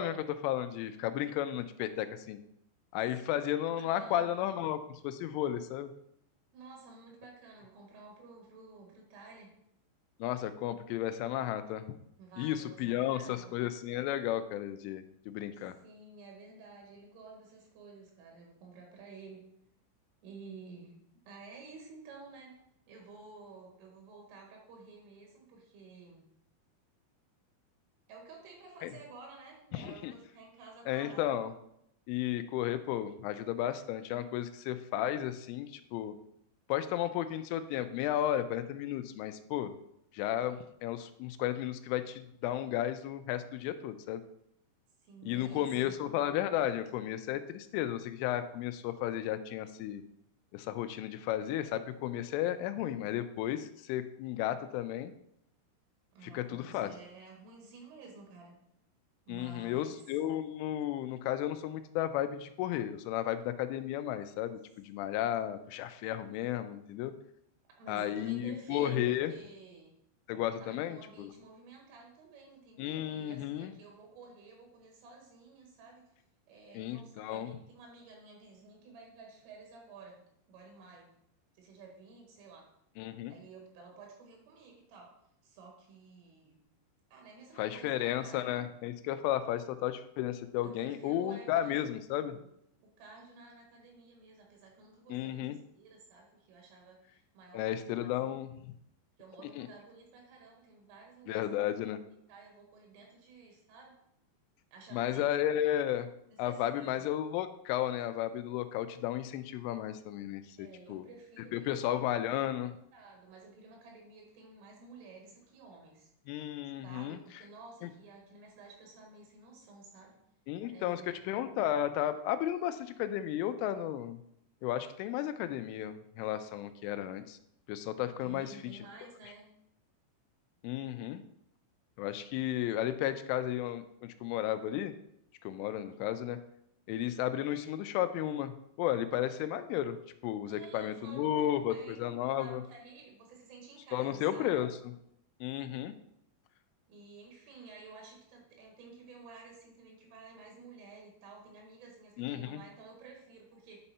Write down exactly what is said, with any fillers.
que eu tô falando de ficar brincando de peteca assim. Aí fazia no- numa quadra normal, como se fosse vôlei, sabe? Nossa, muito bacana. Vou comprar uma pro, pro, pro Tyler. Nossa, compra que ele vai se amarrar, tá? Vai, Isso, vou se peão, essas amarrar. coisas assim é legal, cara, de, de brincar. Sim, é verdade. Ele gosta dessas coisas, cara. Eu vou comprar pra ele. E ah, é isso então, né? Eu vou, eu vou voltar pra correr mesmo, porque é o que eu tenho pra fazer agora, né? É o que eu ficar em casa É, parada. então, e correr, pô, ajuda bastante. É uma coisa que você faz assim, que, tipo, pode tomar um pouquinho do seu tempo, meia hora, quarenta minutos, mas, pô, já é uns, uns quarenta minutos que vai te dar um gás o resto do dia todo, sabe? E no Sim, começo, eu vou sim. falar a verdade, no começo é tristeza. Você que já começou a fazer, já tinha esse, essa rotina de fazer, sabe que o começo é, é ruim, mas depois que você engata também, No fica tudo começo fácil. é ruinzinho mesmo, cara. Uhum. Eu, eu Mas no, no caso, eu não sou muito da vibe de correr, eu sou na vibe da academia mais, sabe? Tipo, de malhar, puxar ferro mesmo, entendeu? Ah, mas eu também Aí prefiro, correr, porque você gosta tá num também? Tipo, ambiente movimentado também, entendeu? E assim, uhum. aqui eu vou correr, eu vou correr sozinha, sabe? É, tem, uns, é, Então, tem, tem uma amiga minha vizinha que vai entrar de férias agora, agora em maio. Não sei se é dia vinte, sei lá. uhum. Aí eu- ela pode correr comigo e tal. Só que. Ah, não é a mesma Faz coisa, né, diferença, cara? né? É isso que eu ia falar, faz total diferença ter Eu alguém, prefiro ou é lugar mesmo, fazer sabe? o cardio na, na academia mesmo, apesar que eu nunca gostei muito de Uhum. esteira, sabe? Porque eu achava maior É, a peso esteira dá um. vazio. Que eu moro num lugar bonito pra caramba, tem vários lugares Verdade, né? e tá, eu vou correr dentro de, sabe? Achava Mas a, é, a vibe mais é desnecessário. o local, né? A vibe do local te dá um incentivo a mais também, né? Você, É, eu tipo, você prefiro vê o ir pessoal malhando. movimentado, mas eu queria uma academia que tem mais mulheres do que homens, sabe? Uhum. Porque, nossa, aqui, aqui na minha cidade o pessoal é meio sem noção, sabe? Então, isso que eu ia te É, perguntar, tá abrindo bastante academia ou tá no. Eu acho que tem mais academia em relação ao que era antes. O pessoal tá ficando mais tem, tem fit, eu mais, acho. né? Uhum. Eu acho que ali perto de casa, aí onde onde que eu morava ali, onde que eu moro, no caso, né? Eles abriram em cima do shopping uma. Pô, ali parece ser maneiro. Tipo, os É, equipamentos falam, novos, as coisas é, falaram novas. que ali você se sente em Só não casa, sei o sabe? preço. Uhum. E, enfim, aí eu acho que tam- é, tem que ver um horário assim também que vai mais mulher e tal. Tem amigas minhas que treinam Uhum. lá, então eu prefiro, porque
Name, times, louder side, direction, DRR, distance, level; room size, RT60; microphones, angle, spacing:
voice 1, 0.0-2.4 2.9-5.9 10.2-12.0 12.4-15.7 28.8-28.9 29.7-30.1 30.9-31.5 32.1-36.2 36.7-39.7 40.1-44.2 45.3-50.0 50.5-55.1 56.2-56.9 59.3-67.1 67.9-69.3 70.3-71.3 72.8-73.7 76.7-77.5 83.0-83.3 87.6-92.4 95.1-95.6 97.5-98.7 99.6-99.7 101.3-102.0 104.9-106.1 106.4-111.0 111.5-112.7 116.3-117.2 117.8-117.9 120.5-124.2 124.6-127.4 127.7-128.6 130.6-131.2 132.0-134.9 135.4-136.4 136.9-138.5 138.8-140.0 140.2-142.6 143.9-144.7 145.4-145.9 152.2-152.6, left 12 dB, 85° left, 9 dB, 3.1 m, -33 dB
voice 2, 3.3-4.3 6.5-9.5 12.2-13.5 15.5-19.5 20.2-22.5 22.9-26.3 28.1-31.4 45.0-46.1 56.1-58.5 59.3-60.0 67.8-70.0 70.6-76.0 76.5-81.1 81.6-82.6 83.3-85.1 85.4-86.6 87.1-88.5 90.6-92.5 92.8-97.8 98.3-98.4 99.2-101.5 102.3-103.9 104.7-105.3 106.3-107.1 110.6-112.3 112.9-116.1 116.8-120.1 120.7-121.3 128.2-129.5 132.3-132.4 140.5-142.1 142.4-144.6 146.9-153.8, right 4 dB, 80° right, 0 dB, 4.2 m, -52 dB
9.8 x 5.5 x 4.2 m, 0.74 s
omnidirectional pair, 5.7 m